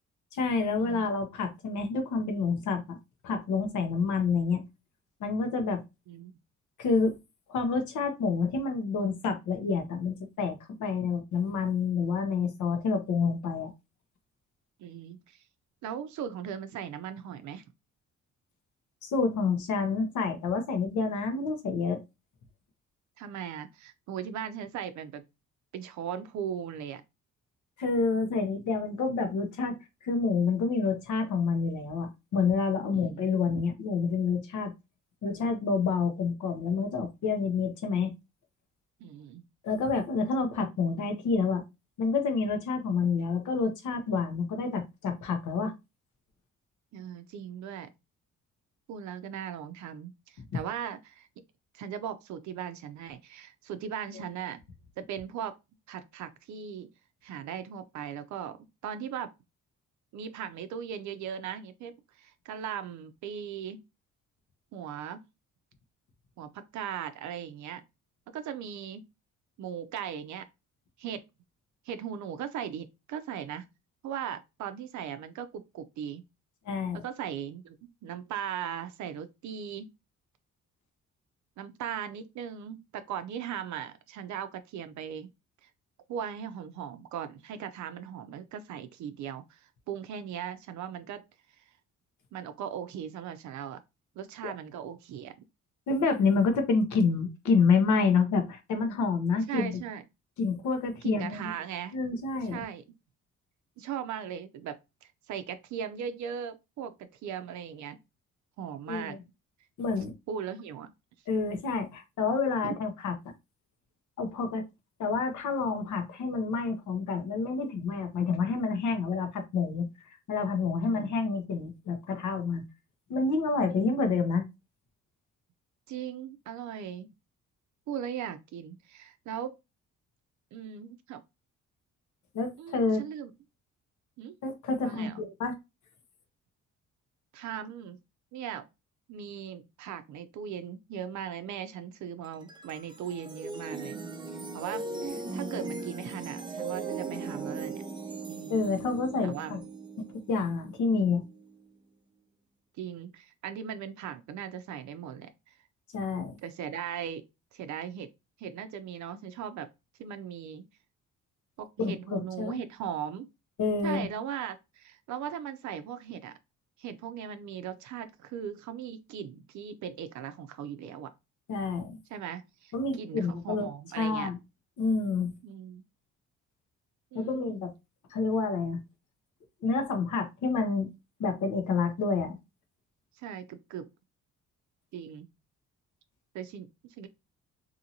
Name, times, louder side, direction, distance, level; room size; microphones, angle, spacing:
voice 1, 0.3-3.0 3.2-4.6 5.2-5.8 6.8-7.2 7.5-13.7 19.0-22.0 27.8-29.7 30.0-34.7 35.2-38.1 39.6-41.6 42.0-45.7 76.7-77.0 94.4-94.5 95.9-99.8 100.4-101.5 101.9-102.6 108.9-109.2 109.8-110.1 111.3-113.1 114.2-114.6 115.0-119.9 120.3-122.6 123.1-124.5 132.3-133.0 134.4-135.5 148.5-149.6 150.3-151.2 155.9-156.4 161.8-162.6 163.6-164.1 171.5-172.0 172.7-173.7 174.0-174.4 174.8-175.3 177.1-177.7 178.1-178.8 179.6-180.9 181.2-182.4, left 4 dB, 75° left, 0.9 m, -28 dB
voice 2, 14.8-15.4 15.8-17.6 23.2-25.2 25.7-27.0 32.9-33.3 39.0-39.4 46.9-47.9 48.9-51.3 51.7-54.6 55.0-55.5 55.9-56.9 57.2-58.6 58.8-59.3 60.1-63.8 64.7-65.2 66.4-67.8 68.3-69.0 69.6-70.5 71.0-71.2 71.8-73.7 74.0-76.2 76.9-77.8 78.0-79.9 81.6-85.3 85.6-85.7 86.1-91.2 91.6-91.7 92.3-93.8 94.2-95.3 99.5-100.0 101.0-102.0 102.4-102.8 103.8-108.0 108.6-109.2 110.0-110.9 112.6-112.7 120.8-121.2 123.7-123.9 125.9-127.1 127.9-129.5 130.5-131.2 132.6-133.3 134.2-134.4 134.8-135.2 137.3-138.0 138.3-138.7 139.1-144.0 144.3-147.8 148.3-148.6 149.2-149.6 152.8-155.6 156.4-157.2 157.5-158.1 158.4-159.7 160.0-160.6 161.6-163.3 163.8-166.4 166.8-171.1 172.1-174.3 175.4-175.8 177.1-177.5 183.2-183.9 184.9-185.3 186.3-187.1, right 8 dB, 70° right, 0.5 m, -38 dB
sound 1, 142.2-151.5, right 4 dB, 15° right, 0.5 m, -39 dB
2.7 x 2.6 x 2.8 m
cardioid pair, 90°, 30 cm